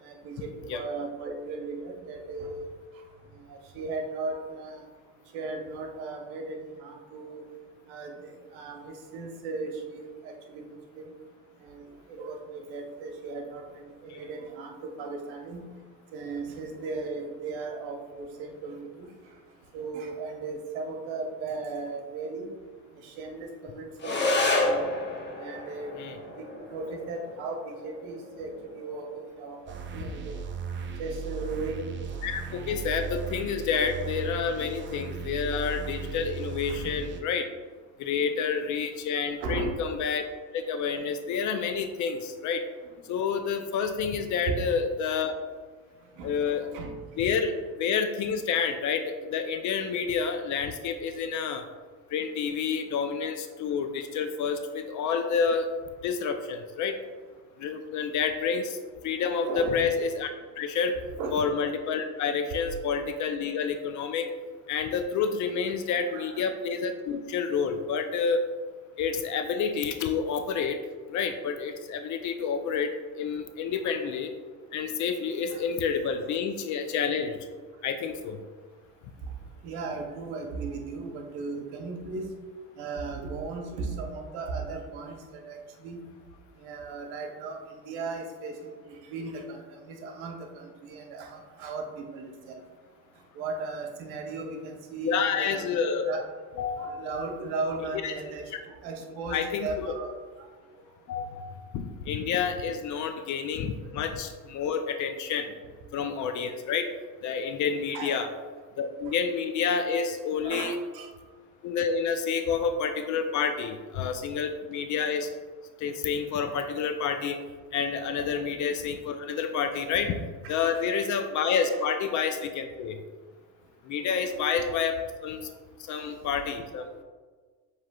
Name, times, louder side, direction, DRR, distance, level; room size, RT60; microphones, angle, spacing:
voice 1, 0.0-3.0 3.3-4.8 5.3-7.5 7.9-11.1 11.6-15.6 16.1-19.3 19.7-22.5 22.9-24.9 25.4-26.0 26.3-30.4 30.7-32.0 32.4-32.8 36.7-36.9 39.4-39.7 44.4-44.6 46.1-46.9 59.4-59.7 61.2-61.4 65.9-66.5 75.5-75.6 79.2-79.3 79.6-82.3 82.8-86.0 86.6-92.6 93.3-95.7 96.0-96.2 96.8-100.1 100.4-100.5 107.9-108.2 109.1-109.2 110.4-111.1 118.1-118.3 120.4-120.8, right 3 dB, 65° right, 2 dB, 1.1 m, -37 dB
sound 1, 24.0-33.0, left 2 dB, 25° left, 0.9 m, -32 dB
sound 2, 29.7-37.2, right 6 dB, 25° right, 0.4 m, -37 dB
voice 2, 32.2-37.5 38.0-40.2 40.5-42.6 43.1-45.3 46.2-46.8 47.2-51.6 52.1-55.7 56.0-56.9 57.6-58.8 59.0-60.3 60.6-60.9 61.3-64.3 64.7-68.4 69.0-70.8 71.1-72.9 73.2-74.3 74.7-77.4 77.8-78.4 95.0-96.1 96.6-96.9 98.0-98.1 98.5-98.6 99.3-99.9 101.1-101.4 101.7-105.5 105.9-106.9 107.2-108.3 108.8-110.8 111.6-115.3 115.8-117.4 117.7-120.2 120.5-123.0 123.9-124.9 125.2-125.5 125.9-127.0, left 6 dB, 40° left, 7 dB, 0.4 m, -29 dB
7.1 x 3.2 x 2.3 m, 1.4 s
hypercardioid pair, 85°, 47 cm